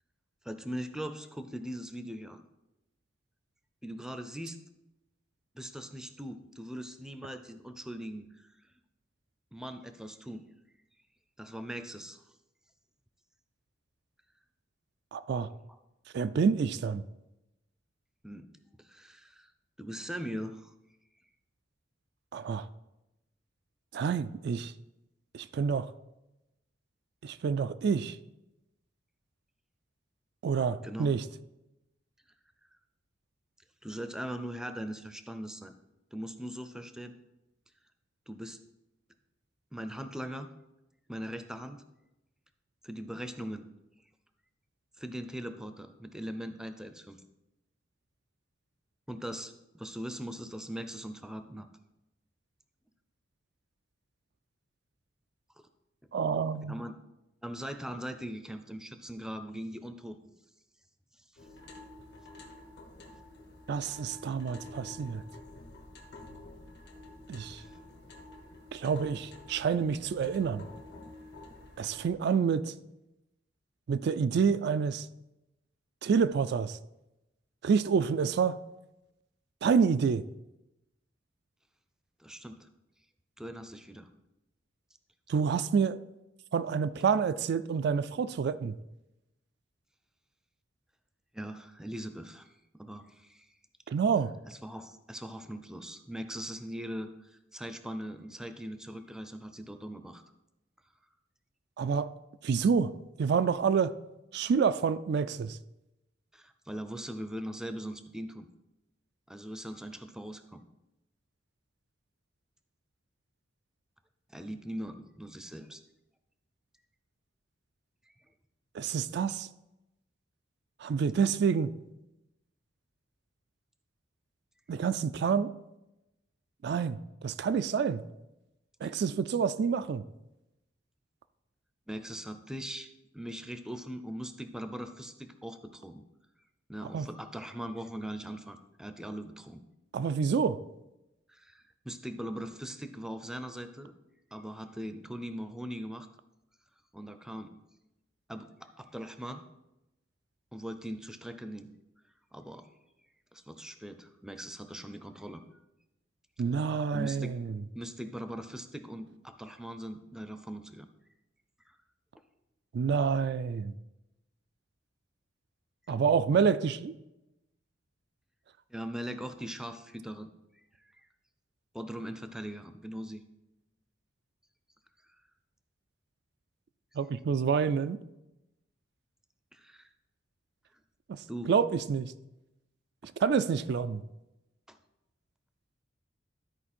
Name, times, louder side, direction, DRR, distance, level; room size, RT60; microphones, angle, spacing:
voice 1, 0.4-2.4 3.8-4.6 5.5-8.3 9.5-10.4 11.4-12.2 15.7-15.8 18.2-18.5 18.8-19.5 19.8-20.7 30.8-31.1 33.8-35.7 36.1-37.2 38.3-38.6 39.7-40.5 41.1-41.8 42.8-43.6 45.0-47.2 49.1-51.7 55.6-55.7 56.7-56.9 57.4-60.2 82.2-82.7 83.4-84.1 91.3-92.5 92.8-93.5 94.5-100.2 106.3-108.5 109.3-110.6 114.3-115.8 118.1-118.2 131.9-136.0 136.7-139.6 141.3-143.9 144.3-146.1 146.9-147.6 148.3-149.4 150.5-151.7 152.3-152.7 153.3-155.4 156.9-157.4 157.7-160.9 161.7-161.8 165.9-166.0 168.7-170.3 170.8-170.9 171.7-173.2 179.5-179.9 181.3-181.5 184.7-184.8, equal, 5° right, 9 dB, 0.5 m, -40 dB
voice 2, 15.1-15.5 16.1-17.0 22.3-22.7 23.9-24.7 25.3-25.9 27.2-28.2 30.4-31.2 56.1-56.8 63.7-65.2 67.3-67.6 68.7-70.6 71.8-72.7 73.9-75.1 76.0-76.8 77.6-78.6 79.6-80.2 85.3-86.0 86.5-88.8 93.9-94.3 101.8-102.1 102.4-102.9 103.2-103.9 104.3-105.6 118.7-119.5 120.8-121.7 124.7-125.5 126.6-128.0 128.8-130.0 136.9-137.1 139.9-140.6 156.4-157.6 162.7-163.7 165.9-166.9 177.0-178.0 181.1-182.1 183.0-184.0, right 6 dB, 60° right, 12 dB, 0.3 m, -28 dB
sound 1, 61.4-72.1, left 2 dB, 65° left, 1.2 m, -50 dB
12.5 x 4.5 x 4.3 m, 0.93 s
head